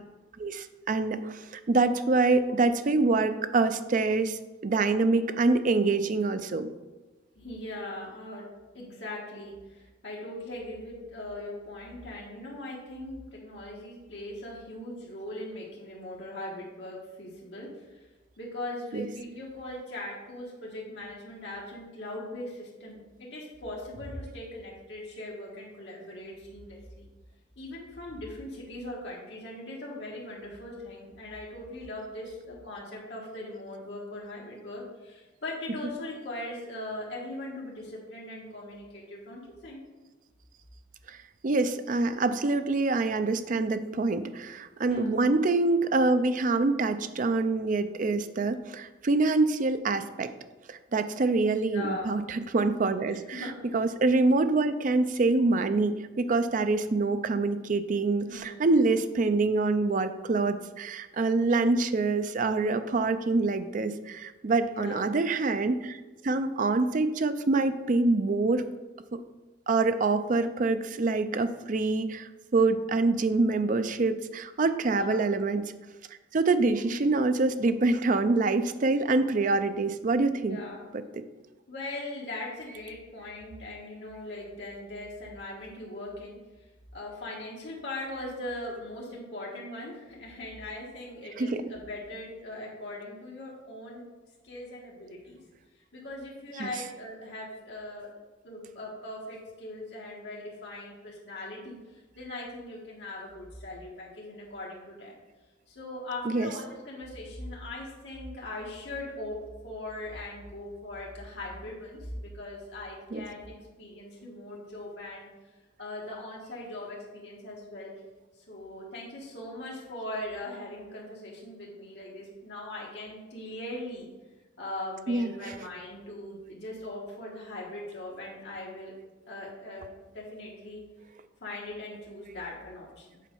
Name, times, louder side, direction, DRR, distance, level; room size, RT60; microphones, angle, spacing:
voice 1, 0.4-6.7 18.9-19.1 41.1-41.2 41.4-50.3 50.7-68.6 69.1-69.2 69.7-75.7 76.3-80.6 80.9-81.2 91.4-91.6 96.6-96.7 106.2-106.5 113.1-113.2 125.1-125.5, right 3 dB, 45° right, 10 dB, 0.4 m, -26 dB
voice 2, 7.3-8.4 8.7-18.1 18.4-27.1 27.5-39.8 44.8-45.1 51.7-52.1 53.1-53.6 58.3-58.7 64.6-65.0 74.8-75.3 80.3-81.0 81.7-86.4 86.9-94.0 94.4-95.4 95.8-98.1 98.4-105.2 105.7-109.4 109.6-115.3 115.8-117.9 118.5-124.1 124.6-128.9 129.3-130.8 131.4-133.2, left 1 dB, 65° left, -5 dB, 1.5 m, -40 dB
7.4 x 4.2 x 5.4 m, 1.2 s
head